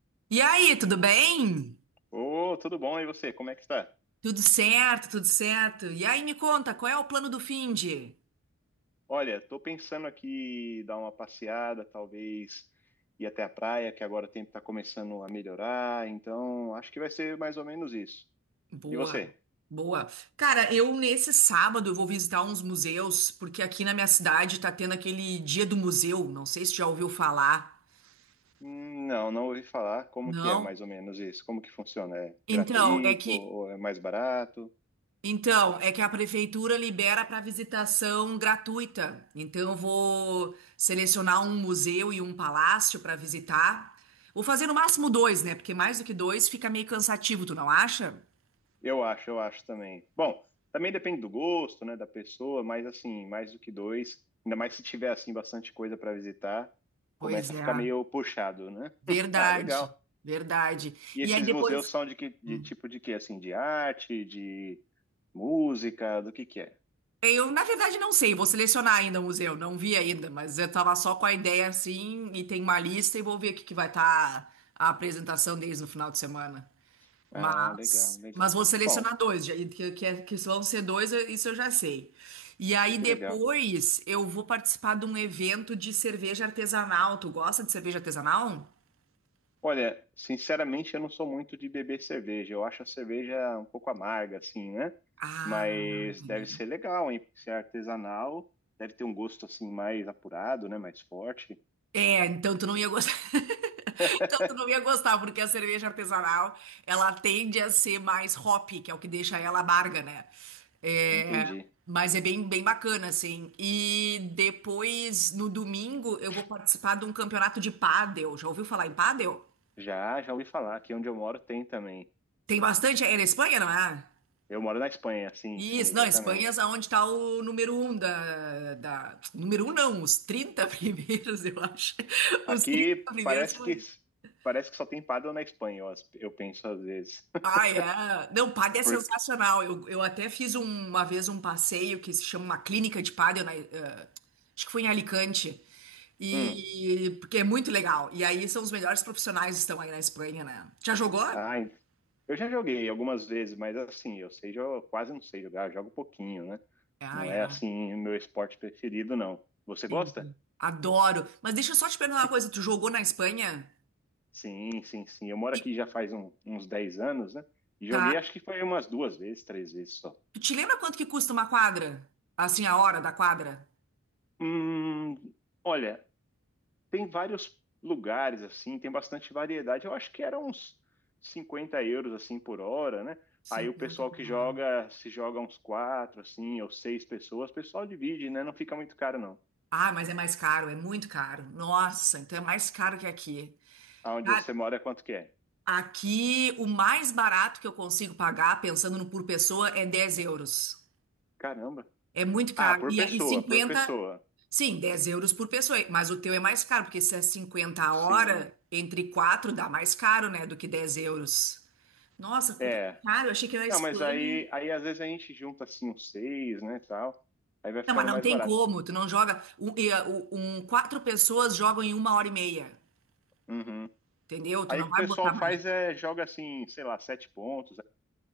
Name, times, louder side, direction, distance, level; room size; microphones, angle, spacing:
voice 1, 0.3-1.8 4.2-8.1 18.7-19.2 19.7-27.7 30.3-30.7 32.5-33.4 35.2-44.0 44.4-48.2 57.2-57.9 59.1-59.9 60.3-61.8 62.5-62.7 67.2-74.5 74.8-76.7 77.3-88.7 95.2-96.6 101.9-111.5 111.9-119.4 122.5-124.1 125.6-133.7 137.4-144.1 144.6-151.4 157.0-157.6 159.9-160.3 160.6-163.7 167.9-168.2 170.3-172.0 172.4-173.6 183.6-183.9 184.3-184.4 189.7-193.9 194.2-194.4 195.7-200.8 202.2-203.9 204.5-211.6 212.2-212.6 213.0-214.4 217.9-222.8 224.3-225.5, right 7 dB, 75° right, 0.6 m, -28 dB
voice 2, 2.1-3.9 9.1-12.6 13.2-18.2 18.9-19.3 28.6-34.7 48.8-50.4 50.7-54.2 54.5-56.7 57.2-59.9 61.2-64.8 65.3-66.7 77.3-78.5 78.9-79.0 83.0-83.4 89.6-94.9 95.4-98.4 98.8-101.5 104.0-104.5 111.1-111.6 116.3-116.4 119.8-122.0 124.5-126.4 132.5-134.0 134.4-137.5 138.8-139.0 146.3-146.6 151.3-151.7 152.3-156.6 157.1-159.4 159.7-160.2 164.3-167.4 167.8-170.1 174.4-175.3 175.6-176.0 176.9-177.5 177.8-180.7 181.2-183.2 183.5-189.4 194.0-195.3 201.4-201.8 202.6-204.2 207.9-208.4 212.6-213.0 213.7-217.2 217.6-218.5 223.5-223.9 224.7-227.8, left 1 dB, 10° left, 0.7 m, -34 dB
12.5 x 8.7 x 4.5 m
head